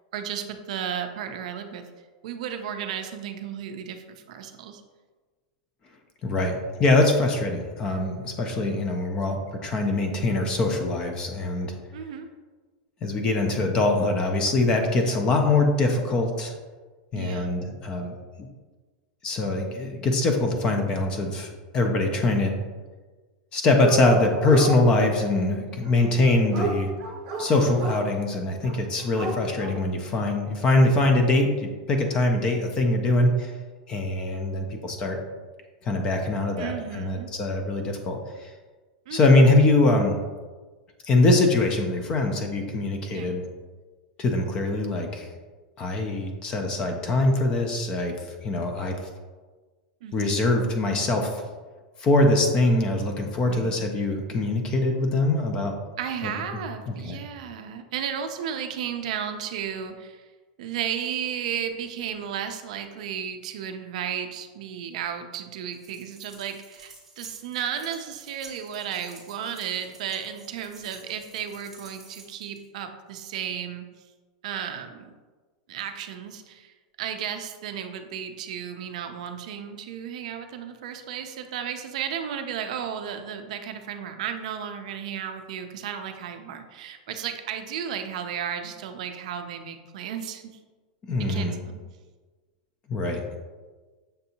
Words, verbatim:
or just with the partner I live with, we would have organized something completely different for ourselves. Right. Yeah, that's frustrating, um, especially, you know, when we're all we're trying to maintain our social lives, and Mhm. as we get into adulthood, obviously, that gets a lot more difficult, Yeah. and, um, so it it gets difficult to find the balance of everybody trying to step outside of their personal lives and c maintain the social outings, and I think it's really frustrating when you find you finally find a date, you pick a time, a date, a thing you're doing, and then people start kinda backing out of that, and Mhm. that's, uh, really difficult. So, I mean, Mhm. have you, um in this situation with your friends, have you Yeah. communicated to them clearly, like, "I set aside time for this, I've you know, I've Mhm. reserved myself for this thing, I was looking forward to this." Have you communicated with them about I what you're doing? have, Okay. yeah. And it ultimately came down to they became less likely to invite me out to doing things, which I'm like, that's not necessarily what I wanted, but in terms of if they were going to keep up the same um actions, I guess then it would lead to me not wanting to hang out with them in the first place, if that makes sense. Like I didn't want to be like, oh, the, the that kind of friend where I'm no longer gonna hang out with you because I don't like how you are. But it's like I do like how they are, I just don't like how they make plans and Mhm. cancel them. Right.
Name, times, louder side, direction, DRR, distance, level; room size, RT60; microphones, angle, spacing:
voice 1, 0.1-1.9 2.2-4.8 11.9-12.3 17.1-17.5 36.6-37.3 39.1-39.3 43.1-43.3 50.0-50.4 53.5-53.7 56.0-60.3 60.6-73.8 74.4-75.1 75.7-90.5 91.2-91.8, right 8 dB, 55° right, 7 dB, 0.4 m, -34 dB
voice 2, 6.2-11.7 13.0-16.5 17.1-18.5 19.2-22.6 23.5-26.9 27.4-33.5 33.9-35.2 35.8-38.5 39.1-40.2 41.0-43.4 44.2-45.3 45.8-48.1 48.4-49.0 50.1-51.4 52.0-55.7 56.2-56.6 56.9-57.2 91.0-91.6 92.9-93.4, left 2 dB, 20° left, 4 dB, 0.3 m, -23 dB
Dog, 23.8-24.8 25.8-27.9 28.6-28.7 29.0-29.7, right 3 dB, 35° right, 0.8 m, -30 dB
sound 1, 65.7-72.7, right 3 dB, 5° right, 0.7 m, -50 dB
6.5 x 2.6 x 2.7 m, 1.3 s
supercardioid pair, 180°, 5 cm